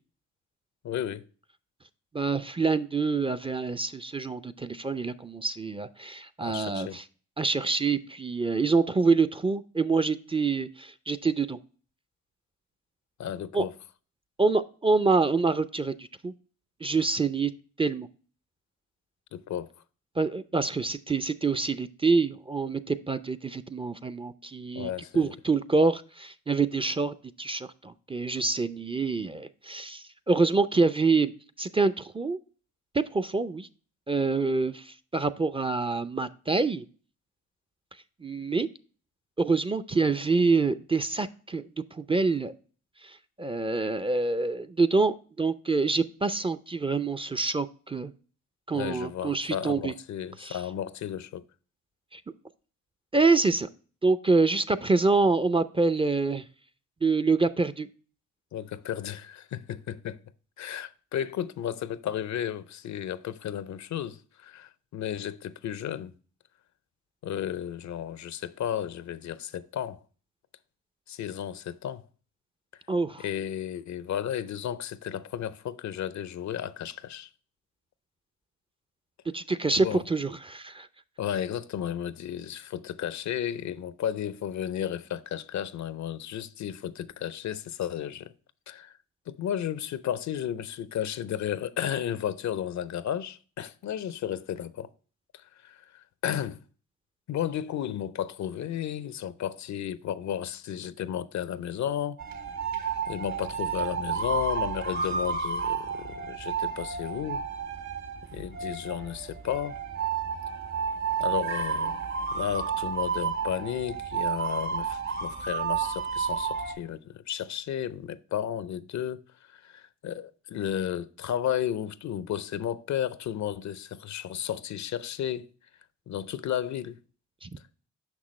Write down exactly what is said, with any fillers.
Oui, oui. Bah, l'un d'eux avait un ce ce genre de téléphone. Il a commencé à À à chercher. à chercher et puis, heu, ils ont trouvé le trou et moi j'étais j'étais dedans. Ah, le On pauvre. on m'a on m'a on m'a retiré du trou. Je saignais tellement. Le pauvre. Pa heu, parce que c'était c'était aussi l'été, on mettait pas des des vêtements vraiment qui Ouais, qui couvrent c'est tout le corps. Il y avait des shorts, des t-shirts, donc et je saignais, heu, heureusement qu'il y avait c'était un trou très profond, oui, heu, par rapport à ma taille, mais heureusement qu'il y avait, heu, des sacs de poubelle, heu, dedans, donc heu, j'ai pas senti vraiment ce choc, heu, ouais, je quand quand vois. je suis Ça tombé. amortit ça amortit le choc. Et c'est ça. Donc heu, jusqu'à présent, on m'appelle, heu, le le gars perdu. Donc à perdu. Bah, écoute, moi, ça m'est arrivé aussi à peu près la même chose, mais j'étais plus jeune. Heu, genre, je sais pas, je vais dire sept ans, six ans, sept ans Oh! et et voilà et disons que c'était la première fois que j'allais jouer à cache-cache. Et tu t'es caché pour Bon, toujours. ouais, exactement, ils m'ont dit: «Il faut te cacher», ils m'ont pas dit: «Il faut venir et faire cache-cache», non, ils m'ont juste dit: «Il faut te cacher», c'est ça le jeu. Donc moi, je me suis parti, je me suis caché derrière une voiture dans un garage et je suis resté là-bas. Bon, du coup, ils m'ont pas trouvé, ils sont partis pour voir si j'étais monté à la maison. Ils m'ont pas trouvé à la maison. Ma mère, elle demande euh, j'étais passé où? Ils disent on ne sait pas. Alors euh, là, tout le monde est en panique. Il y a mes f- mon frère et ma soeur qui sont sortis me me chercher, mes parents, les deux. Euh, le travail où, où bossait mon père, tout le monde est cer- sorti chercher dans toute la ville.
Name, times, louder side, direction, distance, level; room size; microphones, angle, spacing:
voice 1, 0.8-1.3 6.4-7.0 13.2-13.7 19.3-19.7 24.8-25.3 48.7-51.4 58.5-60.2 60.6-66.1 67.2-70.0 71.1-72.0 73.2-77.3 79.8-80.0 81.2-88.3 88.7-88.9 89.3-94.9 95.3-96.6 97.3-102.2 103.1-107.5 108.3-109.8 111.2-112.0 112.3-119.2 119.5-125.5 126.1-127.0, left 10 dB, 60° left, 0.5 m, -33 dB
voice 2, 2.1-7.0 7.4-11.6 13.5-13.7 14.4-16.3 16.8-17.5 17.8-18.1 20.2-31.3 31.6-32.4 32.9-33.7 34.1-36.8 38.2-38.7 39.4-41.6 42.0-42.5 43.0-48.1 48.7-49.9 50.4-50.6 52.1-52.2 53.1-53.7 54.0-56.4 57.0-57.9 72.9-73.2 79.3-80.9 127.4-127.5, right 4 dB, 15° right, 0.4 m, -26 dB
sound 1, 102.2-116.7, right 6 dB, 65° right, 1.9 m, -31 dB
6.0 x 5.9 x 3.1 m
supercardioid pair, 55°, 32 cm